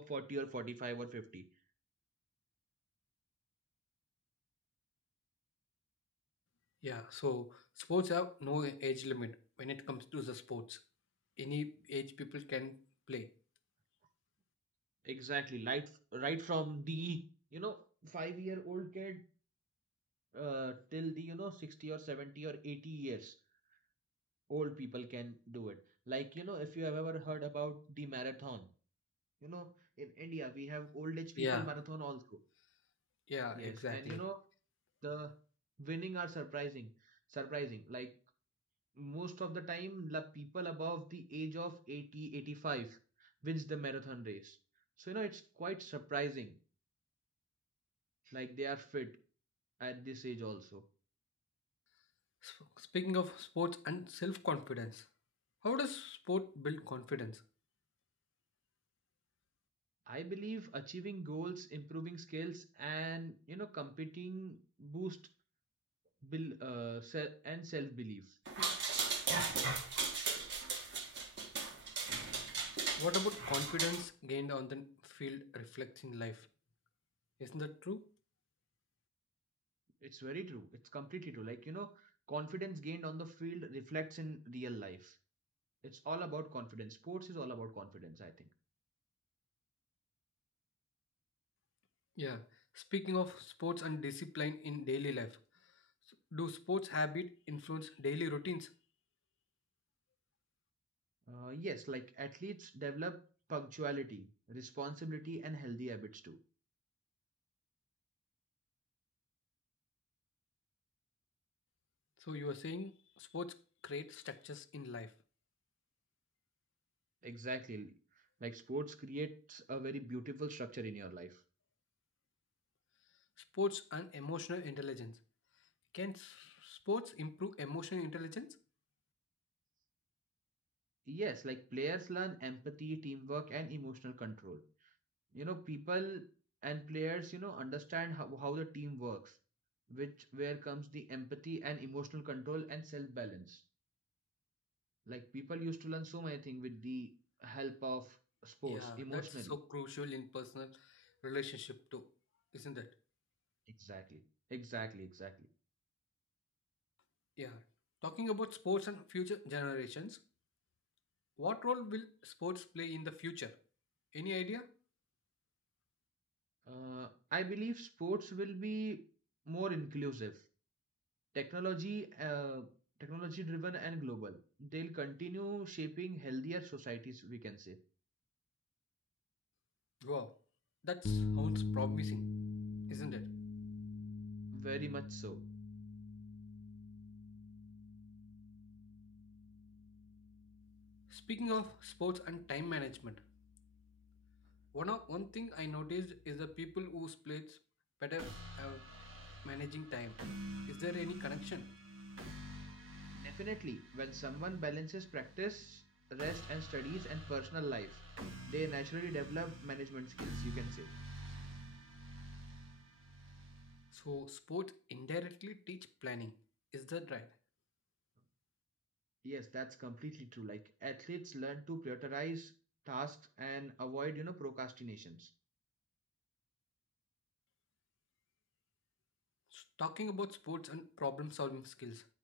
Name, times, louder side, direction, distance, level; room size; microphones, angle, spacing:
voice 1, 0.0-1.4 15.0-15.8 16.1-17.2 17.5-19.2 20.3-23.3 24.5-25.8 26.1-28.7 29.4-29.7 30.0-32.4 33.5-34.4 35.0-35.3 35.8-36.9 37.3-38.1 39.0-44.6 45.0-46.6 48.3-49.1 49.8-50.8 60.1-65.2 66.2-68.3 80.0-85.2 85.8-88.5 101.3-103.2 103.5-106.4 117.2-117.9 118.4-121.4 131.1-134.6 135.3-136.2 136.6-139.4 139.9-143.6 145.1-147.1 147.4-148.2 148.4-149.5 153.8-154.2 154.5-155.3 166.7-169.0 169.5-170.4 171.3-172.7 173.0-177.8 184.5-185.4 203.1-205.8 206.1-208.0 208.5-210.9 219.2-222.5 222.9-225.3, right 3 dB, 40° right, 0.8 m, -42 dB
voice 2, 6.8-10.8 11.4-12.8 13.1-13.3 31.4-31.7 33.3-34.2 52.4-55.1 55.6-57.4 73.0-76.5 77.4-78.1 92.2-92.4 92.7-95.4 96.3-98.7 112.2-113.5 113.8-115.1 123.5-125.2 125.9-128.5 148.7-152.1 152.5-152.9 157.4-157.6 158.0-160.2 161.4-163.5 164.1-164.7 180.0-180.3 180.8-182.2 182.9-183.2 191.1-193.2 194.7-197.6 198.0-198.3 198.6-198.8 199.4-200.1 200.7-201.7 213.9-216.3 216.7-217.3 229.5-232.0, left 4 dB, 65° left, 0.7 m, -40 dB
sound 1, 68.5-74.0, right 4 dB, 60° right, 1.5 m, -37 dB
sound 2, 181.0-197.0, left 4 dB, 35° left, 0.3 m, -44 dB
sound 3, 198.2-214.2, equal, 80° right, 1.9 m, -49 dB
9.4 x 4.8 x 4.6 m
head